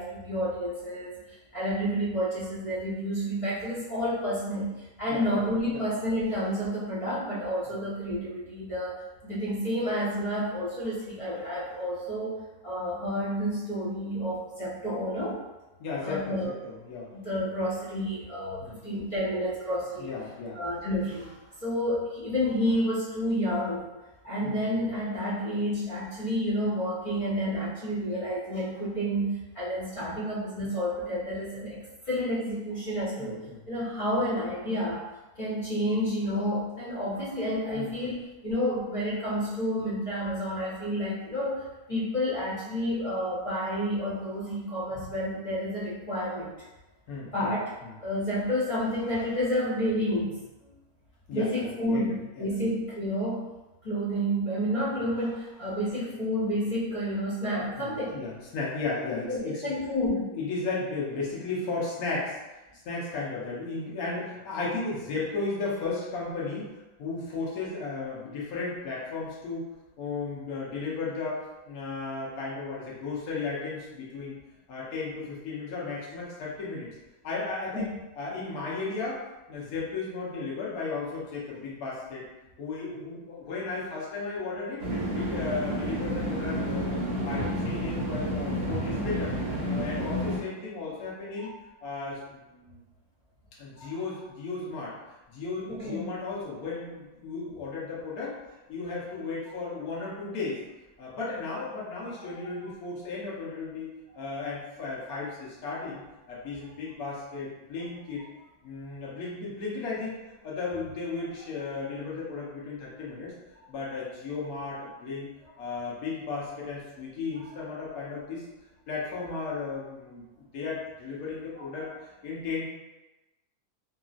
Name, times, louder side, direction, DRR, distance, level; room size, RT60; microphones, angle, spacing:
voice 1, 0.0-15.4 16.0-16.5 17.1-20.1 20.5-23.9 24.2-35.1 35.4-46.5 47.3-47.7 48.0-50.7 51.3-52.1 52.4-53.5 53.8-58.2 59.3-60.3 77.7-77.9 91.4-91.5 93.8-93.9 95.7-96.0 102.6-102.7 121.6-121.8, equal, 40° left, -10 dB, 0.4 m, -30 dB
voice 2, 5.1-5.4 5.7-5.8 15.8-17.1 18.6-18.8 20.0-20.6 24.4-24.9 33.2-33.6 37.7-38.1 47.1-47.5 47.8-47.9 51.3-52.5 57.8-59.7 60.3-62.4 62.8-66.7 67.0-69.6 70.0-74.4 74.7-76.9 77.2-79.2 79.5-82.2 82.6-84.8 85.1-86.9 87.2-89.3 89.7-91.5 91.8-92.8 93.6-95.0 95.3-98.4 98.7-100.6 101.0-106.0 106.3-108.2 108.6-113.3 113.7-115.3 115.6-118.4 118.9-122.7, left 4 dB, 65° left, -5 dB, 1.2 m, -35 dB
sound 1, 84.8-90.4, equal, 45° right, 1.0 m, -30 dB
3.0 x 2.7 x 2.4 m, 1.1 s
omnidirectional pair, 1.8 m